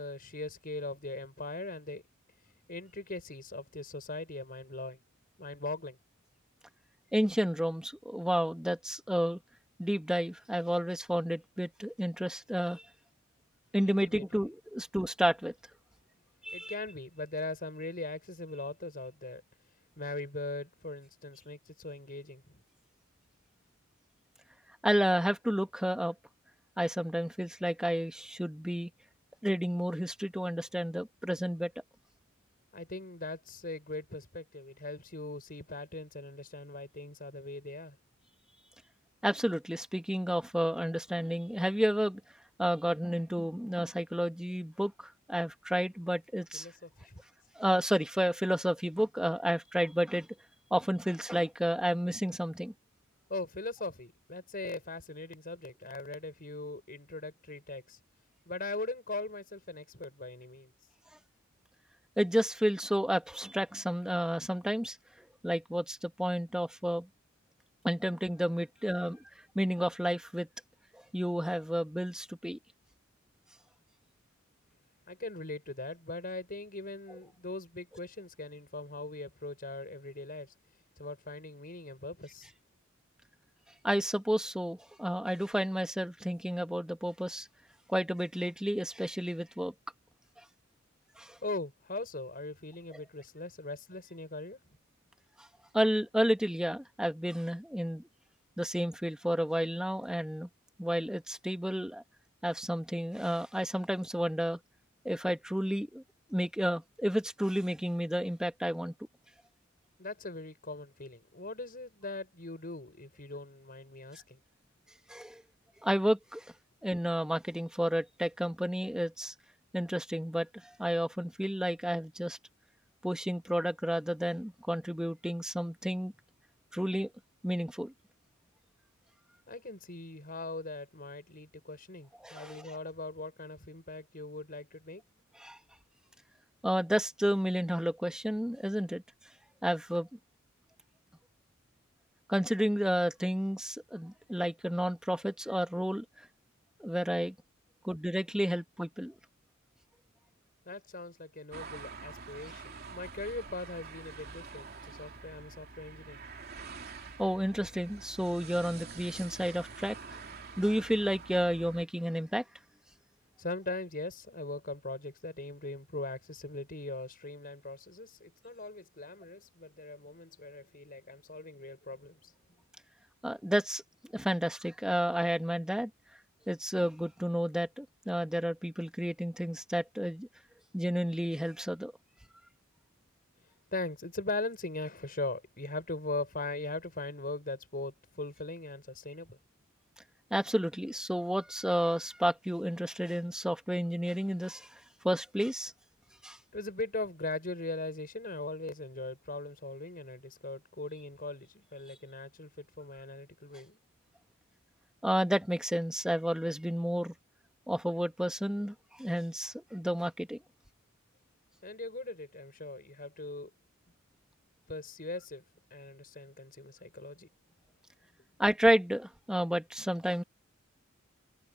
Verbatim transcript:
The sheer scale of their empire and the intricacies of their society are mind blowing, mind boggling. Ancient Rome's. Wow, that's a deep dive. I've always found it bit interest uh, intimidating to to start with. It can be, but there are some really accessible authors out there. Mary Bird, for instance, makes it so engaging. I'll uh, have to look her up. I sometimes feels like I should be reading more history to understand the present better. I think that's a great perspective. It helps you see patterns and understand why things are the way they are. Absolutely. Speaking of uh, understanding, have you ever uh, gotten into a psychology book? I've tried, but it's Philosophy. uh, sorry for a philosophy book. Uh, I've tried, but it often feels like uh, I'm missing something. Oh, philosophy. That's a fascinating subject. I've read a few introductory texts, but I wouldn't call myself an expert by any means. It just feels so abstract some uh, sometimes. Like, what's the point of uh, attempting the mit- uh, meaning of life with you have uh, bills to pay? I can relate to that, but I think even those big questions can inform how we approach our everyday lives. It's about finding meaning and purpose. I suppose so. Uh, I do find myself thinking about the purpose quite a bit lately, especially with work. Oh, how so? Are you feeling a bit restless, restless in your career? A, l- a little, yeah. I've been in the same field for a while now, and while it's stable, I have something. Uh, I sometimes wonder if I truly make, uh, if it's truly making me the impact I want to. That's a very common feeling. What is it that you do, if you don't mind me asking? I work in uh, marketing for a tech company. It's interesting, but I often feel like I have just pushing product rather than contributing something truly meaningful. I can see how that might lead to questioning. Have you thought about what kind of impact you would like to make? Uh, that's the million dollar question, isn't it? I've uh, considering uh, things uh, like non-profits or role where I could directly help people. That sounds like a noble aspiration. My career path has been a bit different. It's a software. I'm a software engineer. Oh, interesting. So you're on the creation side of track. Do you feel like uh, you're making an impact? Sometimes, yes, I work on projects that aim to improve accessibility or streamline processes. It's not always glamorous, but there are moments where I feel like I'm solving real problems. Uh, that's fantastic. Uh, I admire that. It's uh, good to know that uh, there are people creating things that uh, genuinely helps other. Thanks. It's a balancing act for sure. You have to uh, find you have to find work that's both fulfilling and sustainable. Absolutely. So, what's uh, sparked you interested in software engineering in this first place? It was a bit of gradual realization. I always enjoyed problem solving, and I discovered coding in college. It felt like a natural fit for my analytical brain. Uh, that makes sense. I've always been more of a word person, hence the marketing. And you're good at it, I'm sure. You have to persuasive and understand consumer psychology. I tried, uh, but sometimes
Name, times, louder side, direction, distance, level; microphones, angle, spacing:
voice 1, 0.0-2.0 2.7-5.0 5.4-6.0 13.8-14.4 16.5-19.4 20.0-22.6 32.7-38.0 46.5-47.2 53.3-58.0 58.5-60.7 75.1-80.5 81.0-82.5 91.4-94.6 110.0-114.4 129.5-135.0 150.6-156.2 163.4-172.3 183.7-189.4 196.5-203.8 211.6-213.5 214.7-215.4 215.7-217.3, left 2 dB, 45° left, 6.6 m, -40 dB
voice 2, 7.1-9.4 9.8-12.9 13.7-15.5 16.4-16.7 24.8-26.1 26.8-28.9 29.4-31.7 39.2-42.2 42.6-46.7 47.5-50.3 50.7-52.7 62.2-65.0 65.4-67.1 67.8-69.2 69.5-70.5 70.9-72.6 83.8-87.5 87.9-89.7 91.2-91.4 92.9-93.0 95.7-98.0 98.6-100.5 100.8-102.0 102.4-104.6 105.0-106.0 106.3-108.9 115.1-115.4 115.8-116.4 116.8-119.3 119.7-122.4 123.0-126.1 126.7-127.1 127.4-127.9 132.2-132.7 135.4-135.6 136.6-139.0 139.6-140.1 142.3-146.3 146.8-147.3 147.8-149.1 157.2-159.9 160.6-162.4 173.2-173.8 174.1-175.9 176.5-180.3 180.7-181.9 190.3-194.7 195.0-195.7 196.2-196.4 201.9-202.0 205.0-207.1 207.7-210.4 218.4-220.2, equal, 5° right, 1.6 m, -31 dB
sound 1, 151.5-161.8, right 4 dB, 50° right, 2.8 m, -47 dB
head